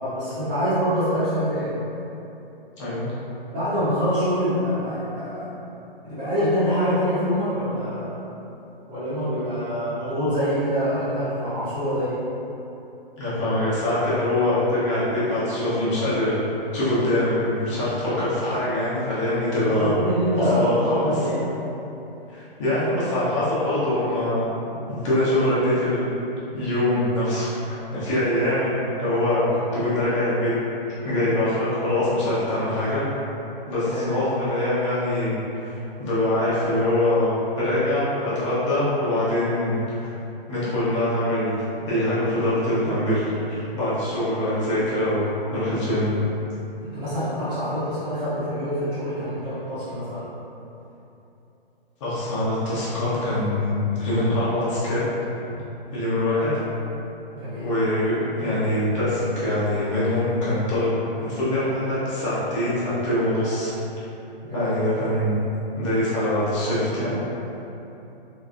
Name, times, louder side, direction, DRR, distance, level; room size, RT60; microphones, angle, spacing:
voice 1, 0.0-1.8 3.5-5.5 6.0-8.2 8.9-12.2 19.8-21.5 28.4-28.6 33.9-34.1 46.8-50.3 57.3-57.7 64.4-64.8, equal, 15° right, -14 dB, 0.8 m, -25 dB
voice 2, 2.8-3.1 13.2-16.4 16.7-19.9 20.5-21.0 22.3-26.1 26.5-30.5 31.0-33.0 33.7-40.1 40.5-46.2 52.0-55.0 55.9-56.5 57.6-60.9 61.2-63.7 64.5-65.3 65.8-67.1, left 1 dB, 30° left, -10 dB, 1.0 m, -24 dB
3.3 x 3.1 x 2.5 m, 3.0 s
hypercardioid pair, 140°, 30 cm